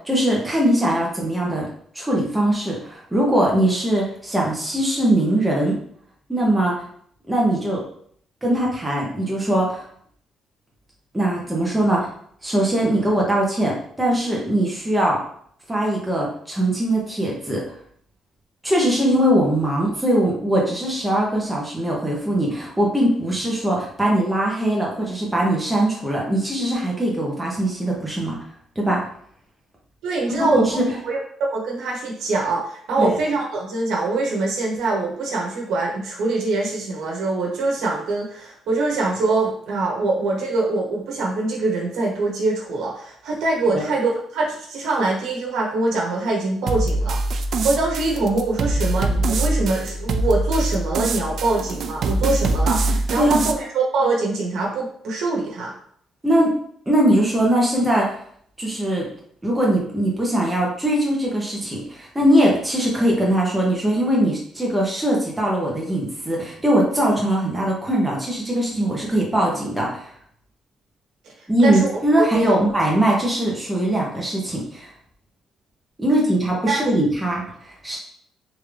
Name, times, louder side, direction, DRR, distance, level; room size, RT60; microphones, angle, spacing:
voice 1, 0.1-1.7 1.9-5.8 6.3-6.7 7.3-7.8 8.4-9.8 11.1-12.1 12.4-15.2 15.7-17.6 18.6-28.4 28.8-29.0 30.3-30.8 33.0-33.1 43.7-43.8 53.2-53.5 56.2-56.5 56.9-58.1 58.6-59.1 59.4-70.1 71.5-74.9 76.0-78.0, right 1 dB, 10° right, -3 dB, 0.9 m, -21 dB
voice 2, 30.0-30.7 31.0-47.2 47.6-55.7 71.6-71.9 72.2-72.6 76.7-76.8, right 3 dB, 80° right, -2 dB, 1.1 m, -23 dB
sound 1, 46.7-53.5, right 2 dB, 50° right, 0.3 m, -23 dB
3.5 x 2.7 x 3.3 m, 0.62 s
cardioid pair, 145°, 0 cm